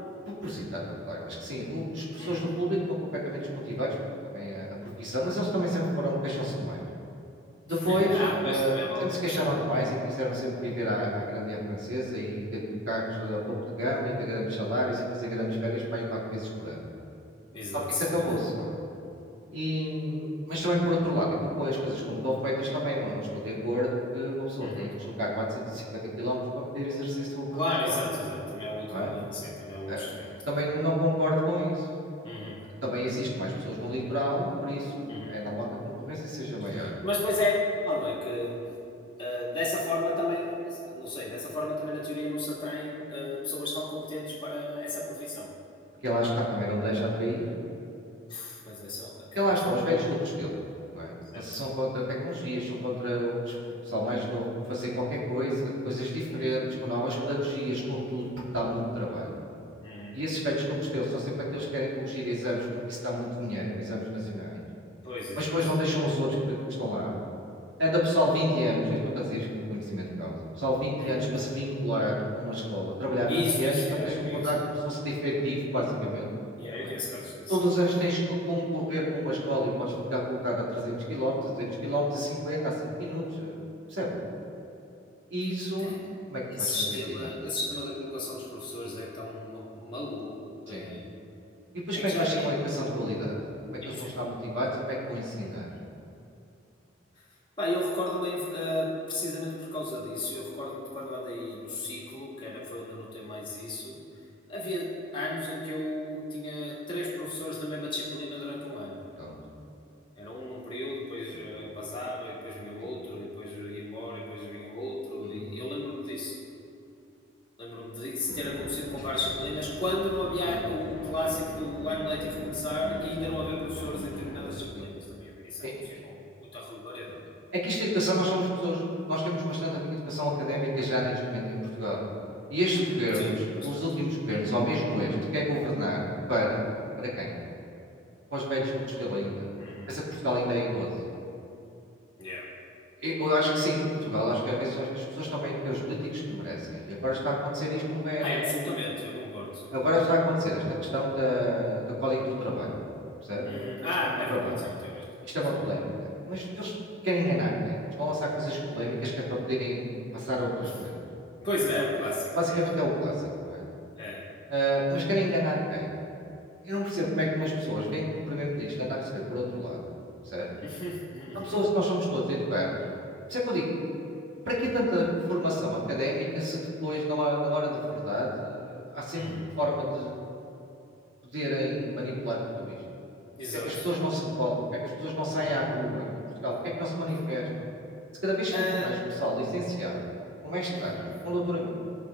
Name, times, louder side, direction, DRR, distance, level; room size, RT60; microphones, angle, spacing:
voice 1, 0.3-3.9 4.2-6.8 7.7-8.7 9.0-12.6 12.9-16.8 17.7-18.7 19.5-21.3 21.6-27.5 27.8-28.0 28.9-29.1 29.9-31.9 32.8-35.7 36.0-36.9 46.0-47.4 49.4-50.5 50.9-59.3 60.1-64.6 65.4-67.2 67.8-73.7 74.0-76.3 76.8-76.9 77.5-83.5 83.9-84.1 85.3-86.0 86.3-86.7 90.7-90.9 91.7-93.3 93.7-95.7 109.2-109.3 115.2-115.4 120.4-120.5 124.7-124.8 125.6-125.7 127.5-132.0 132.5-133.3 133.6-136.7 137.0-137.3 138.3-139.5 139.9-140.9 143.0-148.4 149.7-150.6 150.9-152.7 153.3-153.4 154.3-154.5 155.3-155.9 156.2-156.8 157.0-160.9 162.3-163.7 164.5-165.9 166.6-169.8 170.2-170.5 171.3-172.7 173.3-173.6 174.5-179.3 179.6-180.1 181.2-182.8 183.6-187.7 188.2-188.9 189.2-190.0 190.4-191.0 191.2-191.7, equal, 70° right, -6 dB, 2.4 m, -29 dB
voice 2, 7.7-9.5 17.5-18.4 24.6-24.9 27.5-30.3 32.2-32.6 35.1-35.4 36.6-37.5 37.8-38.8 39.2-45.5 48.3-50.2 51.3-51.5 56.4-56.5 59.8-60.2 65.0-65.7 71.0-71.2 73.3-74.5 76.6-77.6 85.8-86.0 86.5-91.0 91.9-92.5 93.8-94.2 95.4-95.5 97.2-97.3 97.6-104.0 104.5-109.0 110.1-116.4 117.6-125.6 126.0-127.2 132.7-133.8 139.6-139.9 142.2-142.5 148.2-149.7 153.4-155.1 155.5-155.6 160.6-160.8 161.4-162.6 163.9-164.3 170.6-171.5 179.1-179.5 183.4-183.9 185.3-185.6 188.5-188.9 190.7-191.1, left 2 dB, 25° left, -6 dB, 1.6 m, -34 dB
sound 1, 118.3-124.7, left 1 dB, 45° left, 0.8 m, -41 dB
16.5 x 5.9 x 3.5 m, 2.7 s
head